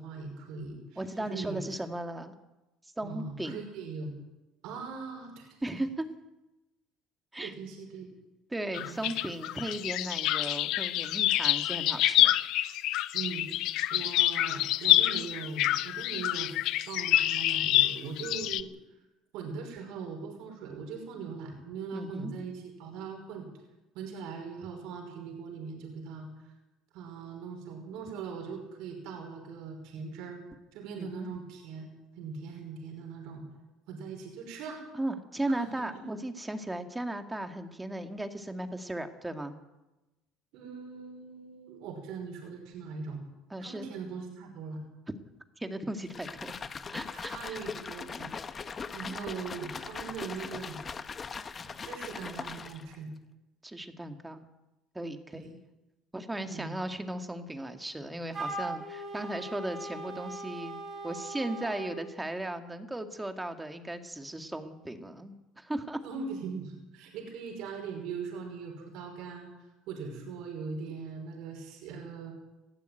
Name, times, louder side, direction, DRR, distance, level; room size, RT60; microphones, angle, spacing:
voice 1, 0.0-1.6 3.0-4.2 4.6-5.5 7.4-8.1 8.8-9.1 13.1-18.7 19.3-23.5 23.9-26.5 26.9-30.4 30.7-31.9 32.2-33.4 33.9-34.8 35.8-35.9 40.5-43.2 43.6-44.8 47.1-50.8 51.8-53.1 55.3-55.5 56.5-56.7 66.0-72.3, right 5 dB, 75° right, 2 dB, 5.3 m, -41 dB
voice 2, 1.0-2.3 3.0-3.6 5.6-6.1 7.3-7.5 8.5-12.3 21.9-22.3 31.0-31.3 34.9-39.6 43.5-43.9 45.6-46.5 46.9-47.6 53.6-54.4 54.9-55.6 56.1-60.7 61.0-66.0, right 1 dB, 10° right, 7 dB, 2.0 m, -36 dB
sound 1, 8.7-18.6, left 14 dB, 70° left, 0.8 m, -27 dB
sound 2, 46.1-53.0, left 5 dB, 30° left, 1.2 m, -40 dB
Wind instrument woodwind instrument, 58.3-62.0, right 2 dB, 30° right, 4.9 m, -39 dB
19.5 x 15.0 x 9.2 m, 1.0 s
supercardioid pair, 110°, 0 cm